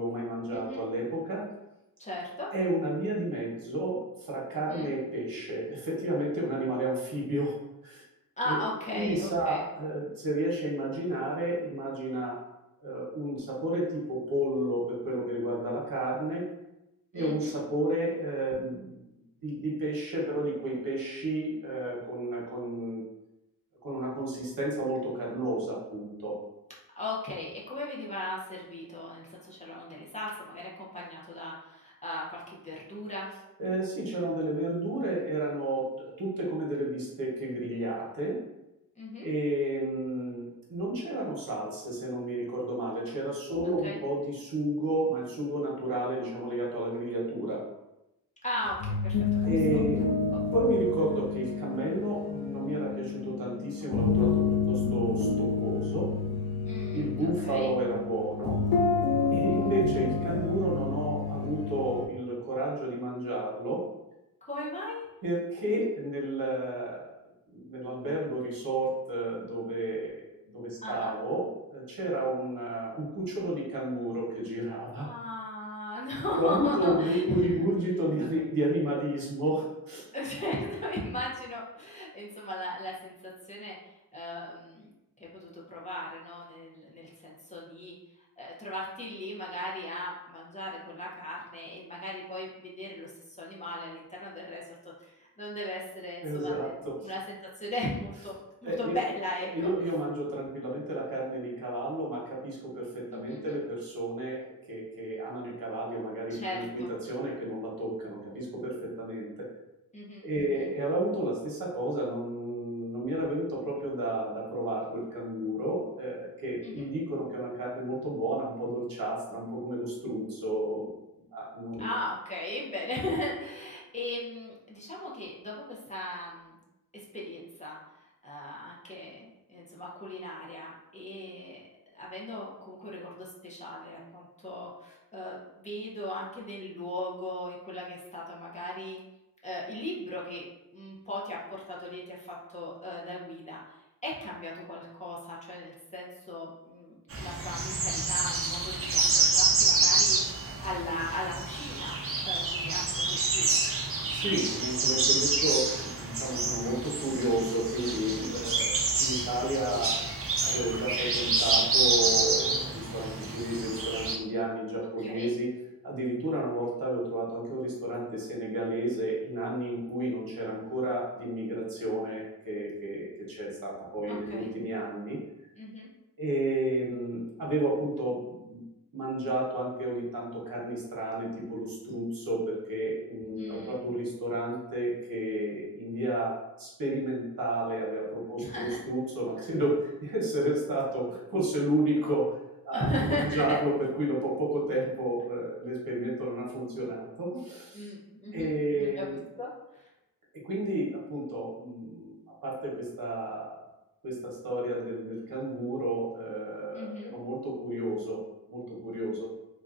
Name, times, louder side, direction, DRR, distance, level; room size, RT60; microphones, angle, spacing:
voice 1, 0.0-1.4 2.5-7.5 7.8-8.0 8.5-8.6 8.9-12.4 12.8-16.4 17.1-19.0 19.4-23.0 23.8-26.3 33.6-38.4 39.2-47.6 49.4-50.1 50.5-56.1 56.9-58.6 59.3-63.8 65.2-67.0 67.5-75.1 76.3-80.0 96.2-97.0 98.6-99.0 99.5-109.5 110.2-120.9 121.3-121.9 154.1-159.9 160.4-165.5 165.8-175.2 176.2-178.6 178.9-192.3 192.6-197.9 198.3-199.2 200.4-202.1 202.4-203.6 204.0-208.2 208.5-209.3, right 1 dB, 70° right, -3 dB, 0.9 m, -32 dB
voice 2, 0.5-0.8 2.0-2.5 4.7-4.9 8.4-9.6 17.1-17.5 27.0-33.3 39.0-39.3 43.8-44.0 48.4-49.4 49.7-49.8 50.3-50.4 56.6-57.7 59.6-59.7 64.4-65.1 70.8-71.1 75.0-77.5 78.3-78.4 80.1-83.8 84.1-88.0 88.4-94.7 95.0-96.7 97.0-97.2 97.6-98.4 98.6-99.7 103.1-103.6 106.3-106.9 109.9-110.7 116.6-116.9 121.8-126.6 126.9-131.6 131.9-139.0 139.4-140.4 140.7-152.0 152.2-153.6 158.2-158.5 165.0-165.3 174.1-174.5 175.6-175.9 183.3-183.8 188.4-188.8 192.7-193.6 197.7-199.1 199.4-199.9 206.7-207.1, left 1 dB, 20° left, -5 dB, 0.5 m, -37 dB
sound 1, 48.7-62.0, left 4 dB, 85° left, 0.5 m, -29 dB
sound 2, 147.1-164.2, right 3 dB, 40° right, 0.4 m, -28 dB
3.1 x 2.5 x 2.4 m, 0.91 s
wide cardioid pair, 150°, 35 cm